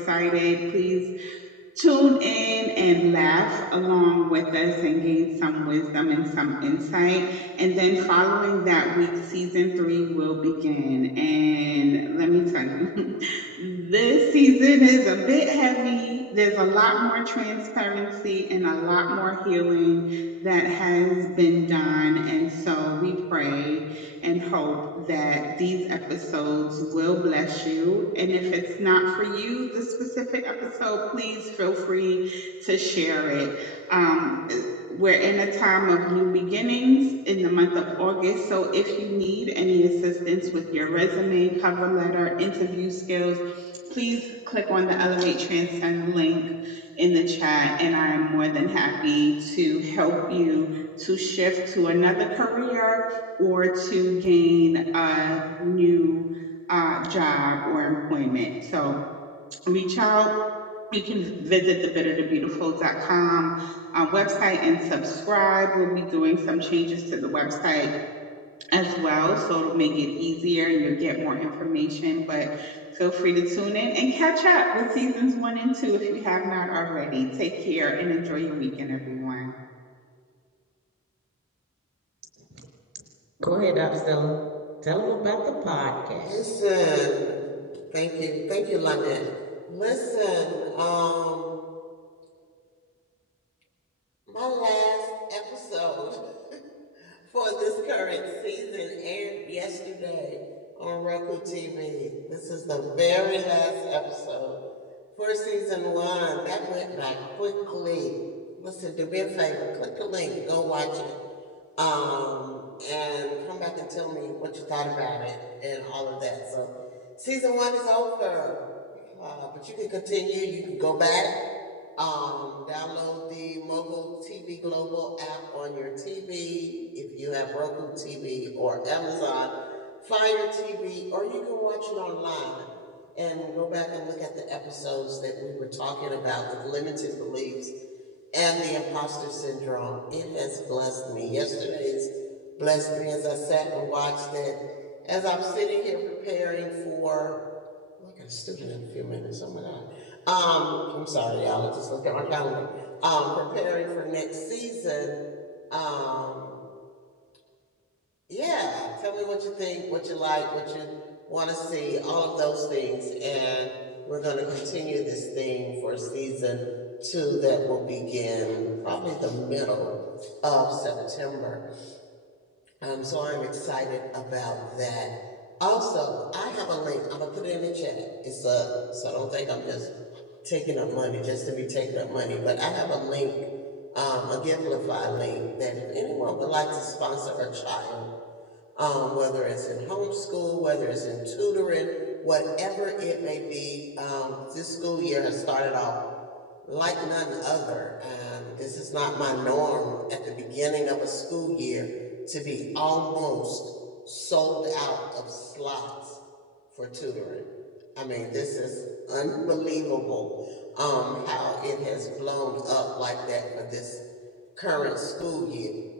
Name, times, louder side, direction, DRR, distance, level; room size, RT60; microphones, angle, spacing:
voice 1, 0.0-1.4 1.8-53.0 53.4-56.2 56.7-59.0 59.7-60.3 60.9-67.9 68.7-79.5, equal, 35° right, 1 dB, 2.5 m, -23 dB
voice 2, 83.4-84.4 84.8-86.4, right 1 dB, 50° right, 5 dB, 4.5 m, -25 dB
voice 3, 86.1-89.3 89.7-91.6 94.3-95.0 95.3-96.2 96.5-96.6 97.0-100.4 100.8-104.5 105.2-108.1 108.6-111.1 111.8-116.7 117.2-118.6 119.1-121.3 122.0-129.5 130.0-132.7 133.1-137.7 138.3-142.1 142.6-144.6 145.1-147.3 148.0-155.1 155.7-156.5 158.3-160.9 161.3-163.7 164.1-166.6 167.0-169.9 170.2-172.0 172.8-175.1 175.6-179.9 180.4-183.3 183.9-188.1 188.8-191.9 192.2-195.9 196.7-201.9 202.3-203.6 204.1-206.2 206.8-207.4 208.0-208.8 209.1-210.3 210.8-214.0 214.6-215.7, equal, 30° left, -1 dB, 5.4 m, -28 dB
25.5 x 20.0 x 9.0 m, 2.1 s
head